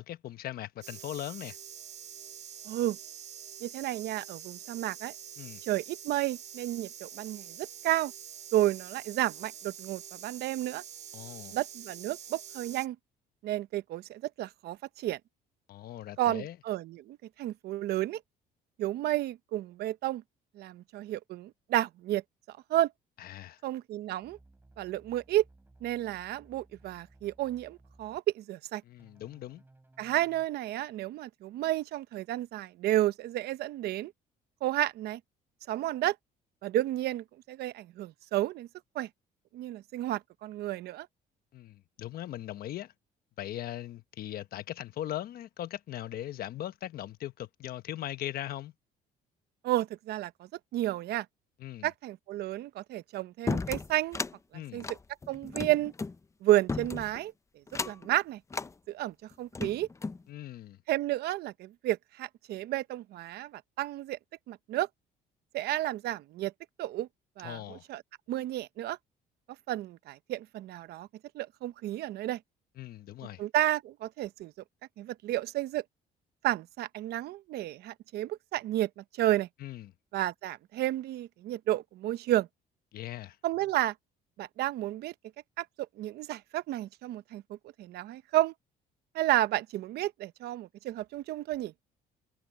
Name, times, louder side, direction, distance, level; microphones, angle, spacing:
voice 1, 0.0-1.6 5.4-5.6 11.1-11.6 15.7-16.6 23.2-23.6 28.8-29.6 41.5-42.9 43.4-48.7 51.6-51.9 54.5-54.9 60.3-60.8 67.4-67.8 72.8-73.4 79.6-79.9 82.9-83.4, left 13 dB, 65° left, 1.2 m, -39 dB
sound 1, 0.8-12.9, right 9 dB, 45° right, 0.6 m, -46 dB
voice 2, 2.7-3.0 3.6-5.1 5.6-8.1 8.5-10.8 11.5-13.0 13.4-15.2 16.2-18.2 18.8-20.2 20.6-22.2 22.5-22.9 23.6-24.4 24.8-25.4 25.8-28.8 30.0-34.1 34.6-35.2 35.7-36.2 36.6-38.7 38.9-39.1 39.5-41.1 49.6-51.3 51.8-54.2 54.7-54.8 55.3-55.9 56.4-57.3 57.8-58.4 58.9-59.9 60.9-64.2 64.5-64.9 65.5-66.5 66.8-67.1 67.4-68.0 68.3-69.0 69.7-71.1 71.3-72.4 73.4-74.5 75.0-75.8 76.4-79.5 80.1-82.5 83.4-83.9 84.4-85.1 85.6-85.7 86.0-88.5 89.1-91.7, right 14 dB, 70° right, 0.8 m, -31 dB
sound 2, 24.2-28.2 29.0-30.5, right 2 dB, 10° right, 3.6 m, -60 dB
sound 3, 53.5-54.3 54.8-56.1 56.7-57.2 57.7-58.1 58.5-58.7 59.3-60.2, left 4 dB, 15° left, 0.7 m, -34 dB
cardioid pair, 110°, 17 cm